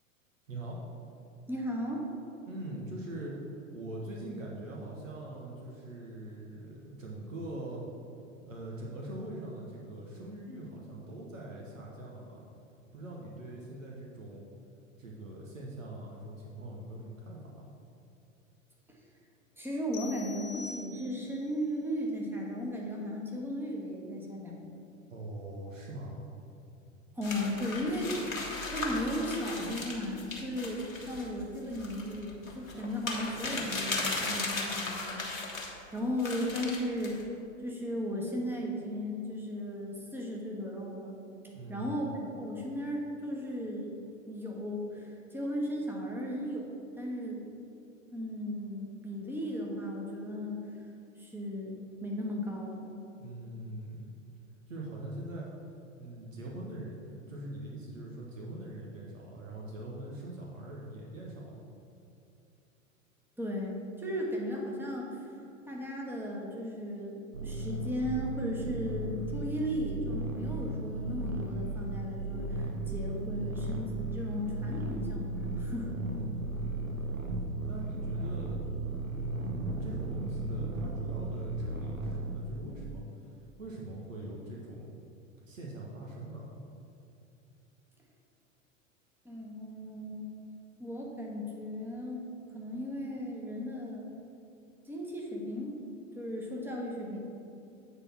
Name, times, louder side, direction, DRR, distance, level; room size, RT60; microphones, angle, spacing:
voice 1, 0.5-0.8 2.4-7.8 8.5-12.5 12.9-14.5 15.0-17.7 25.1-26.3 41.5-42.0 53.2-54.1 54.7-55.5 56.0-61.7 76.1-76.9 77.7-78.8 79.1-83.0 83.6-84.9 85.4-86.5, right 1 dB, 75° right, -3 dB, 1.3 m, -42 dB
voice 2, 1.5-2.1 18.9-19.0 19.6-24.5 27.2-35.2 35.9-37.2 37.6-41.2 41.7-46.7 46.9-47.4 48.1-50.7 51.2-51.7 52.0-52.9 63.4-65.2 65.7-67.2 67.4-76.0 89.2-90.3 90.8-92.2 92.5-94.1 94.8-95.8 96.1-97.2, equal, 5° right, -2 dB, 1.3 m, -36 dB
sound 1, 19.9-21.5, left 4 dB, 50° left, 0.9 m, -45 dB
Folding paper up and throwing it away, 27.2-35.7 36.2-37.2, left 3 dB, 85° left, 1.3 m, -37 dB
sound 2, 67.3-82.4, right 2 dB, 90° right, 0.9 m, -35 dB
8.2 x 4.1 x 5.7 m, 2.7 s
figure-of-eight pair, 95°, 40 cm